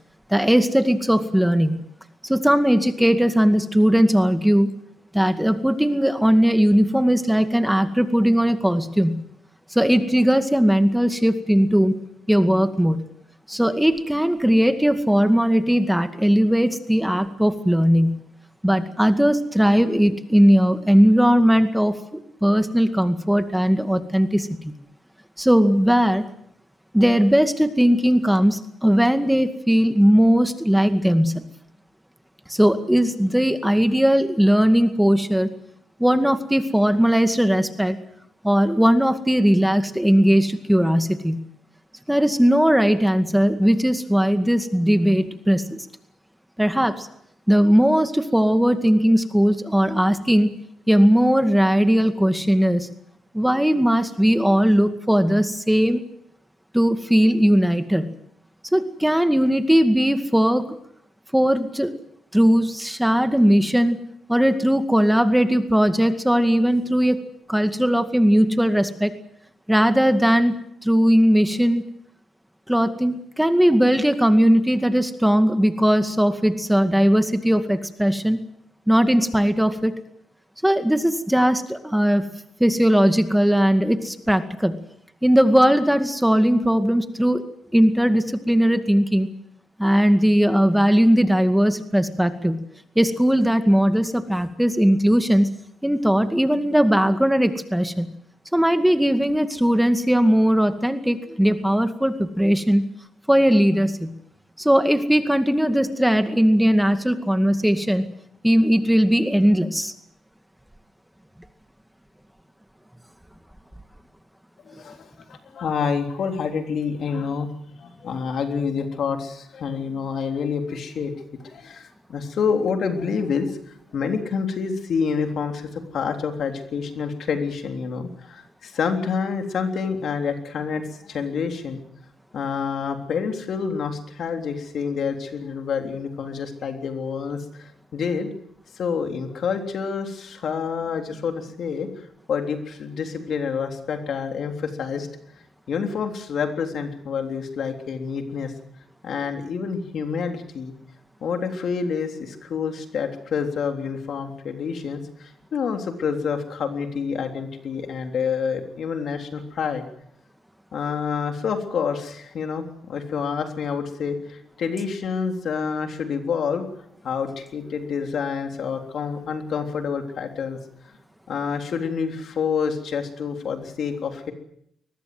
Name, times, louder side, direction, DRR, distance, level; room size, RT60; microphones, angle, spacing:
voice 1, 0.3-1.8 2.2-4.7 5.1-9.2 9.7-11.9 12.3-13.0 13.5-18.2 18.6-22.0 22.4-24.7 25.4-26.3 26.9-31.5 32.5-35.5 36.0-38.0 38.4-41.4 42.1-45.9 46.6-47.1 47.5-50.5 50.9-52.9 53.3-56.0 56.7-58.1 58.7-60.7 61.3-62.0 62.3-64.0 64.3-67.2 67.5-69.1 69.7-71.8 72.7-78.4 78.9-79.9 80.6-82.3 82.6-84.8 85.2-87.4 87.7-89.3 89.8-92.6 93.0-95.5 95.8-98.1 98.5-102.8 103.3-104.1 104.6-108.1 108.4-109.9, equal, 5° right, 8 dB, 2.1 m, -19 dB
voice 2, 114.6-121.1 121.4-131.8 132.3-138.3 138.7-145.1 145.7-148.5 149.0-150.7 151.2-159.8 160.7-166.6 167.0-170.6 171.3-174.3, left 6 dB, 70° left, 5 dB, 3.5 m, -28 dB
22.0 x 20.5 x 7.9 m, 0.73 s
cardioid pair, 65°, 0 cm